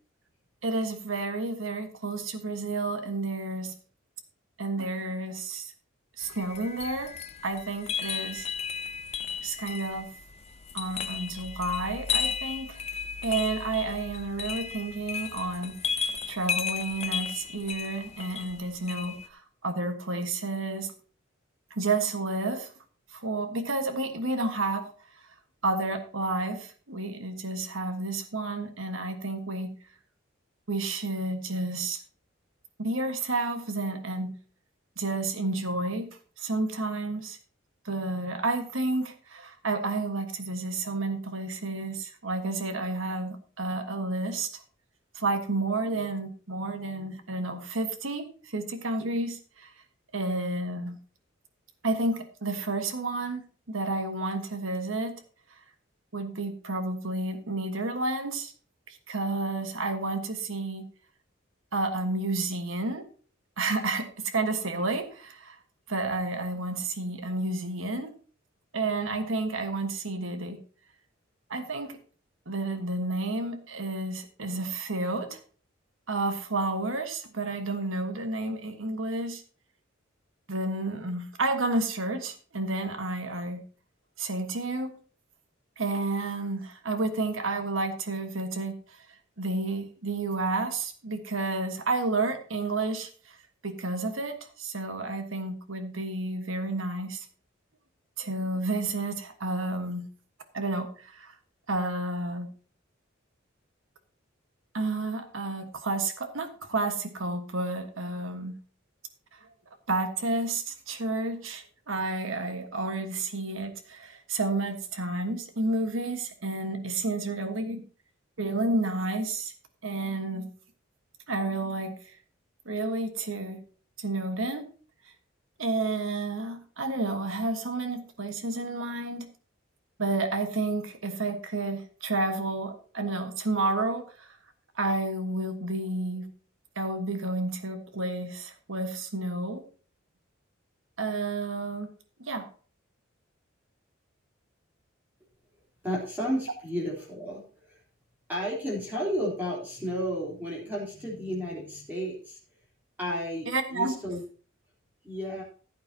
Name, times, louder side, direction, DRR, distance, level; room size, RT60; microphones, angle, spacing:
voice 1, 0.6-3.7 4.6-5.7 6.2-7.2 7.4-8.5 9.4-10.1 10.7-12.8 13.2-15.8 16.3-20.9 21.7-22.7 23.1-24.9 25.6-29.7 30.7-32.0 32.8-34.4 35.0-36.1 36.4-37.4 37.8-44.6 45.1-49.7 50.1-51.0 51.8-55.2 56.1-58.5 58.9-60.8 61.7-63.1 63.6-65.6 65.9-68.2 68.7-70.6 71.5-72.0 72.5-75.4 76.1-79.4 80.5-83.6 84.2-85.0 85.8-89.0 89.4-93.4 93.6-97.3 98.2-100.1 100.5-101.3 101.7-102.5 104.7-108.6 109.3-109.4 109.9-117.8 118.4-119.5 119.8-120.5 121.3-122.2 122.6-123.6 124.0-124.7 125.6-129.3 130.0-134.4 134.7-136.3 136.8-139.6 141.0-141.9 142.2-142.5 153.5-153.9, right 2 dB, 80° right, 8 dB, 1.4 m, -31 dB
sound 1, 6.2-19.3, left 7 dB, 30° left, 0.5 m, -34 dB
voice 2, 145.8-147.8 148.3-152.4 153.0-154.2 155.0-155.4, equal, 10° right, -4 dB, 3.4 m, -32 dB
14.5 x 8.7 x 2.8 m, 0.39 s
head